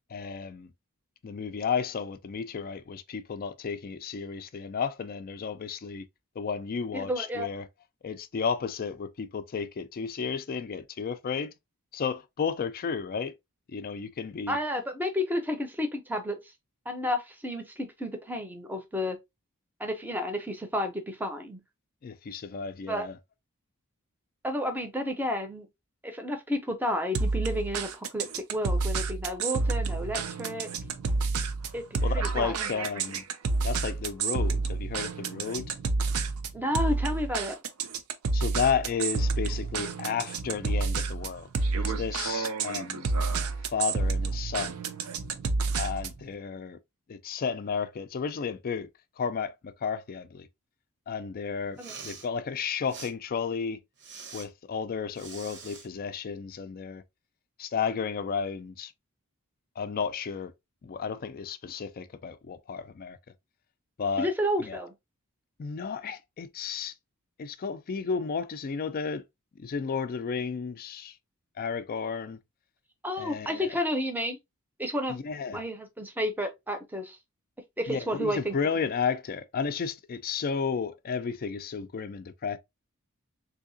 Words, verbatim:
um, the movie I saw with the meteorite was people not taking it seriously enough. And then there's obviously the one you The other one, watched yeah. where it's the opposite, where people take it too seriously and get too afraid. So both are true, right? You know, you can I be, know, but maybe you could have taken sleeping tablets enough so you would sleep through the pain of the, and if you know, and if you survived, you'd be fine. if you survive, But yeah. although, I mean, then again, if enough people died, you'd be living in an apocalyptic world where there'd be no water, no electric. It'd be Well, pretty that's bad, like wouldn't it? um, that's like The Road. Have you heard of The Road? No, tell me about it. So that is basically after the end of the world. It It's was this all in um, bizarre. father and his son, and they're it's set in America. It's originally a book, Cormac McCarthy, I believe, and they're Okay. they've got like a shopping trolley with all their sort of worldly possessions, and they're staggering around. I'm not sure. I don't think it's specific about what part of America, Is this but an old yeah, film? no, it's it's got Viggo Mortensen. You know the he's in Lord of the Rings, Aragorn. Oh, I think Uh, I know who you mean. It's one of yeah, my husband's favorite actors. If, if yeah, it's one who he's I a think. brilliant actor, and it's just it's so everything is so grim and depressing.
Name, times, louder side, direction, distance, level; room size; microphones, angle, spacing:
voice 1, 0.1-0.7 1.2-6.0 6.4-7.7 8.0-11.5 11.9-13.3 13.7-14.6 22.0-23.2 32.0-33.2 33.6-35.7 38.3-43.1 43.7-44.8 45.8-46.8 47.1-48.9 49.2-50.5 51.1-53.8 54.3-57.0 57.6-58.9 59.8-60.5 60.8-63.2 64.0-64.3 64.6-64.8 65.6-66.9 67.4-69.2 69.6-71.2 71.6-72.4 73.2-73.8 75.1-75.6 77.9-82.6, left 6 dB, 40° left, 0.4 m, -33 dB
voice 2, 6.9-7.5 14.5-16.4 16.9-19.2 19.8-21.6 22.9-23.1 24.4-25.7 26.0-30.7 31.7-32.9 36.5-37.6 51.8-51.9 64.2-64.9 73.0-74.4 74.8-75.1 75.5-77.2 77.8-78.6, left 1 dB, 10° right, 0.6 m, -31 dB
sound 1, 27.1-46.2, right 4 dB, 70° right, 0.5 m, -29 dB
Respiratory sounds, 51.7-52.3 52.9-53.1 54.0-54.5 55.1-55.9, right 5 dB, 50° right, 0.8 m, -44 dB
3.7 x 2.8 x 2.6 m
head